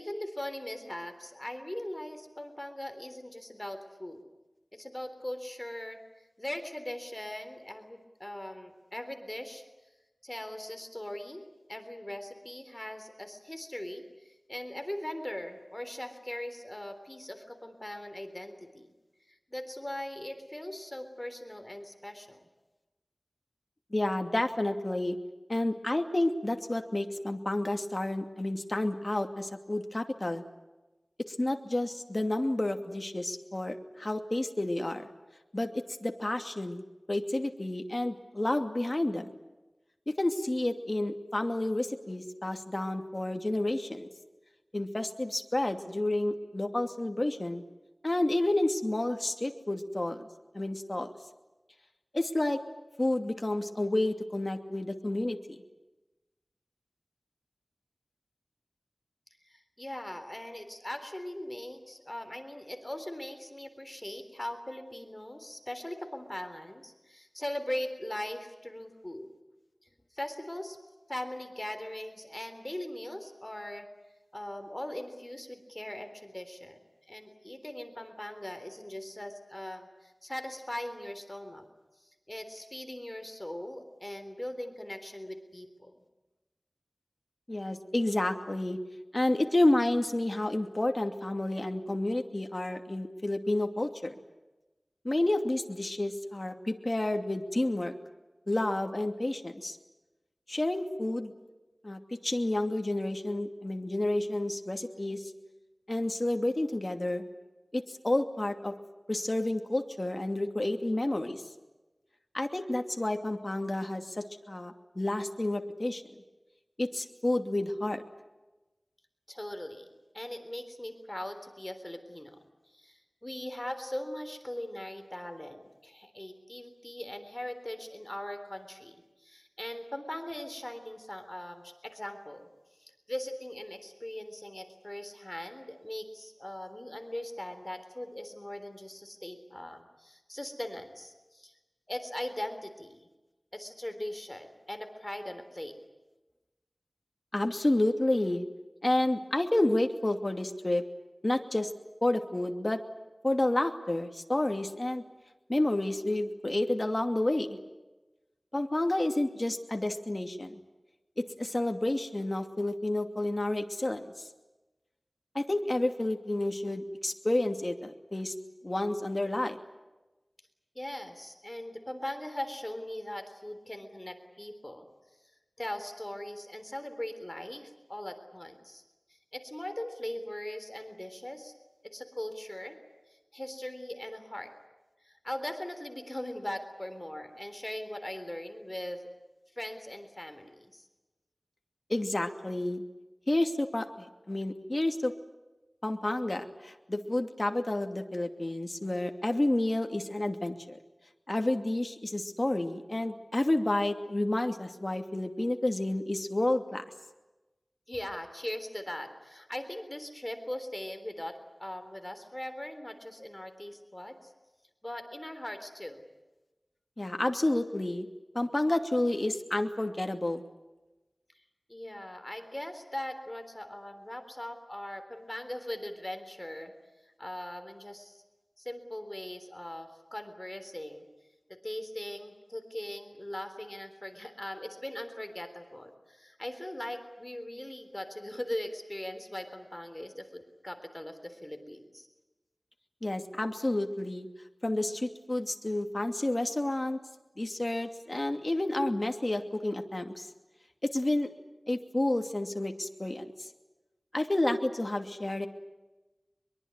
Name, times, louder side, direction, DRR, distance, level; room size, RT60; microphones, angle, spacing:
voice 1, 0.0-4.2 4.7-6.0 6.4-9.6 10.2-11.4 11.7-18.9 19.3-22.4 59.4-69.3 70.1-70.8 71.1-73.9 74.3-76.8 77.1-81.6 82.3-86.0 119.3-119.9 120.1-122.4 122.7-132.5 132.8-141.5 141.9-143.1 143.5-145.8 170.8-174.9 175.6-178.8 179.3-181.5 181.8-182.8 183.3-184.5 185.0-189.0 189.6-190.8 207.9-214.3 214.8-216.0 221.7-226.7 227.0-228.2 228.6-231.1 231.5-242.1, left 1 dB, 25° left, 7 dB, 3.6 m, -40 dB
voice 2, 23.9-25.2 25.5-30.4 31.3-35.1 35.5-36.8 37.1-39.3 40.1-44.1 44.7-47.6 48.0-50.3 50.5-51.1 52.1-52.6 53.0-55.6 87.5-88.8 89.1-94.2 95.0-97.9 98.5-99.8 100.5-101.3 101.8-105.3 105.9-107.2 107.7-108.7 109.1-111.4 112.3-116.0 116.8-118.0 147.3-148.5 148.8-150.8 151.2-151.7 152.0-152.8 153.2-155.0 155.5-157.6 158.5-160.6 161.2-164.3 165.3-168.3 168.6-169.6 191.9-192.8 193.3-195.1 195.8-200.8 201.3-206.8 217.0-218.1 218.3-220.4 243.0-244.3 244.6-247.0 247.4-250.3 250.8-251.3 251.7-253.5 254.1-255.5, left 1 dB, 45° left, 5 dB, 2.6 m, -30 dB
23.5 x 23.0 x 9.6 m, 1.1 s
wide cardioid pair, 55°, 0 cm